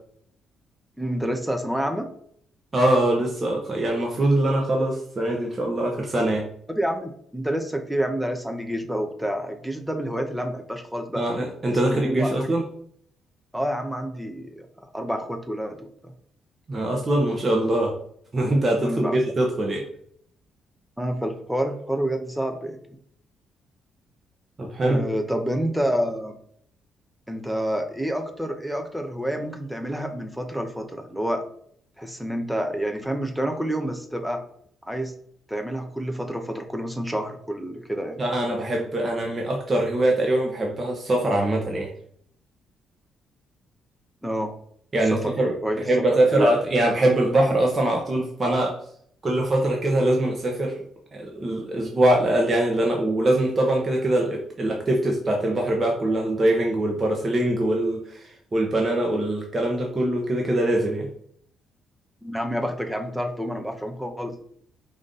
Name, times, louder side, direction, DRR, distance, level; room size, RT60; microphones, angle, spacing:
voice 1, 1.0-2.1 6.7-11.2 11.7-12.5 13.5-16.1 18.8-19.2 21.0-22.8 24.8-26.4 27.3-31.4 32.0-34.4 34.9-35.1 35.5-38.2 44.2-44.5 45.1-45.4 45.6-46.6 62.2-64.4, equal, ahead, 6 dB, 0.5 m, -28 dB
voice 2, 2.7-6.4 11.1-12.6 16.7-17.9 18.3-19.8 24.7-25.0 38.2-41.9 44.9-48.7 49.2-50.7 51.1-61.1, right 1 dB, 30° right, 0 dB, 0.8 m, -23 dB
5.1 x 2.6 x 3.8 m, 0.64 s
cardioid pair, 90°, 0 cm